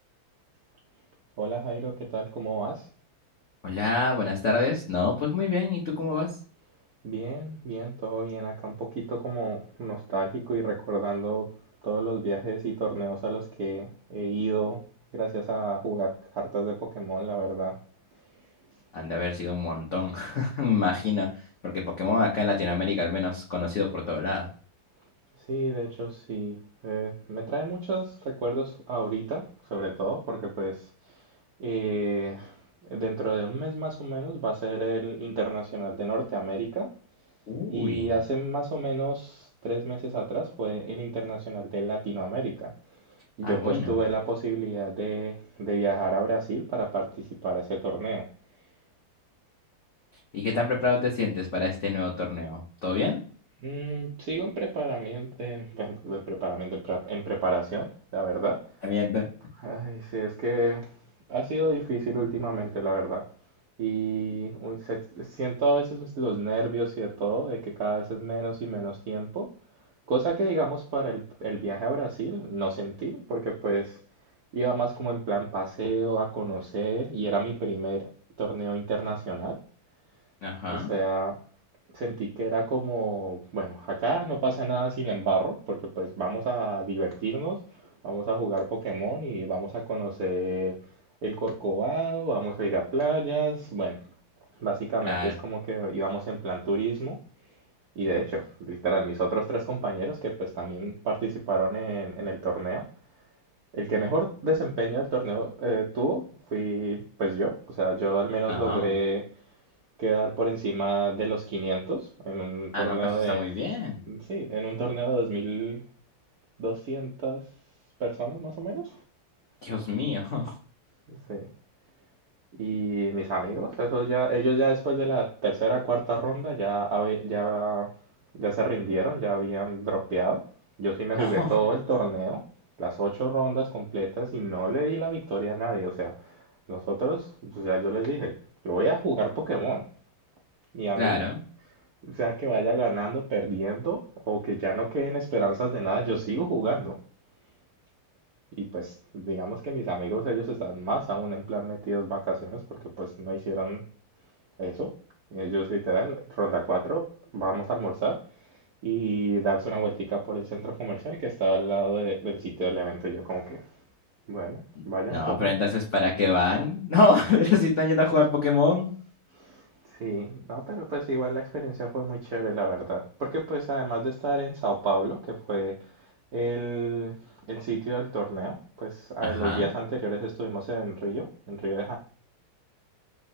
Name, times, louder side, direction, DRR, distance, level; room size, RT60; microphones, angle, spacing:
voice 1, 1.4-2.9 7.0-11.5 11.8-14.8 15.1-17.8 25.5-26.6 26.8-30.9 31.6-32.6 32.8-36.9 37.7-42.7 43.4-47.1 47.4-48.3 53.6-58.6 59.6-60.9 61.3-63.3 63.8-69.5 70.1-74.0 74.5-78.1 78.4-79.6 80.7-81.4 81.9-87.6 88.0-90.8 91.2-94.0 94.6-97.2 98.0-102.8 103.7-106.2 106.5-109.2 110.0-113.4 114.0-115.8 116.6-117.4 118.0-119.0 121.1-121.5 122.5-127.9 128.3-130.4 130.8-132.4 132.8-136.4 136.7-138.4 138.6-139.9 140.7-141.2 142.0-147.0 148.6-152.6 153.0-153.8 154.6-154.9 155.3-157.1 157.3-158.3 158.8-163.7 164.3-165.5 169.3-169.6 169.9-175.9 176.3-182.0, right 3 dB, 70° right, -2 dB, 0.9 m, -29 dB
voice 2, 3.6-6.3 18.9-21.3 21.6-24.5 37.5-38.1 43.4-43.9 50.3-53.2 58.8-59.2 80.4-80.9 95.1-95.3 108.5-108.9 112.7-113.0 113.3-114.0 119.6-120.5 131.1-131.5 141.0-141.4 165.1-168.9 179.2-179.7, left 4 dB, 70° left, 0 dB, 0.7 m, -26 dB
5.5 x 2.0 x 4.1 m, 0.41 s
omnidirectional pair, 2.4 m